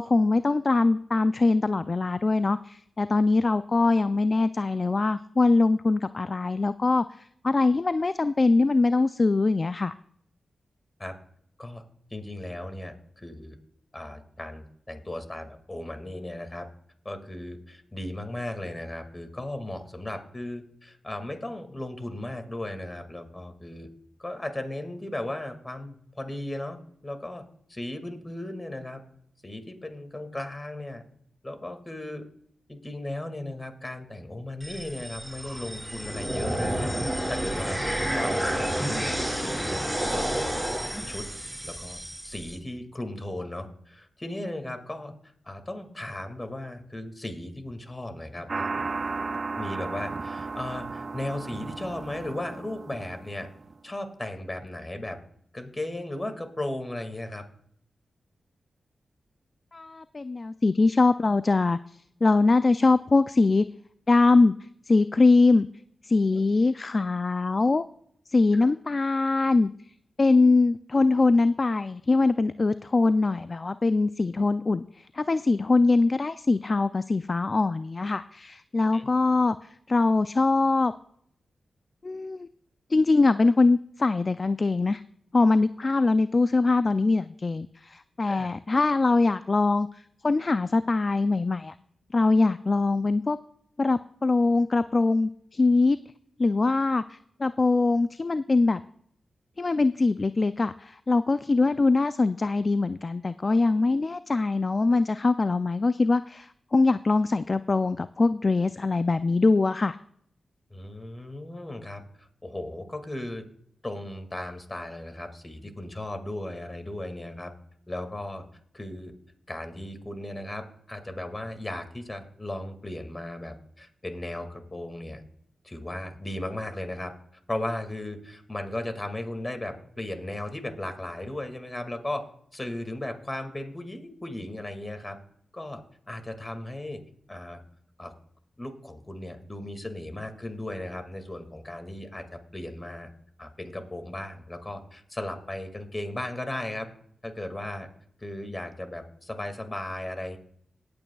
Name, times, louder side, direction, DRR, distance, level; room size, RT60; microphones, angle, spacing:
voice 1, 0.0-9.9 59.7-61.8 62.2-63.6 64.1-64.5 64.9-65.7 66.0-67.8 68.3-69.7 70.2-80.9 82.0-82.5 82.9-85.0 85.3-91.7 92.1-93.4 93.8-96.0 96.4-98.8 99.6-110.0, left 3 dB, 45° left, 13 dB, 0.3 m, -23 dB
voice 2, 12.1-13.6 13.9-16.7 17.0-23.9 24.2-27.4 27.7-29.0 29.4-31.0 31.4-32.3 32.7-39.2 39.4-39.8 40.1-40.6 41.1-41.3 41.6-45.1 45.5-48.7 49.6-53.5 53.8-55.2 55.5-57.4 66.3-66.4 68.5-68.7 78.9-79.1 88.3-88.5 110.7-113.4 113.8-117.5 117.9-118.4 118.7-119.1 119.5-125.2 125.6-127.1 127.5-132.2 132.5-135.2 135.5-135.8 136.1-137.0 137.3-137.6 138.0-138.1 138.6-142.2 142.5-143.1 143.4-146.9 147.2-147.9 148.2-150.4, left 1 dB, 25° left, 7 dB, 2.0 m, -36 dB
sound 1, 34.6-42.6, right 1 dB, 5° right, 3.1 m, -30 dB
sound 2, 48.5-53.8, right 4 dB, 55° right, 0.4 m, -34 dB
18.5 x 8.7 x 2.3 m, 0.66 s
cardioid pair, 50°, 0 cm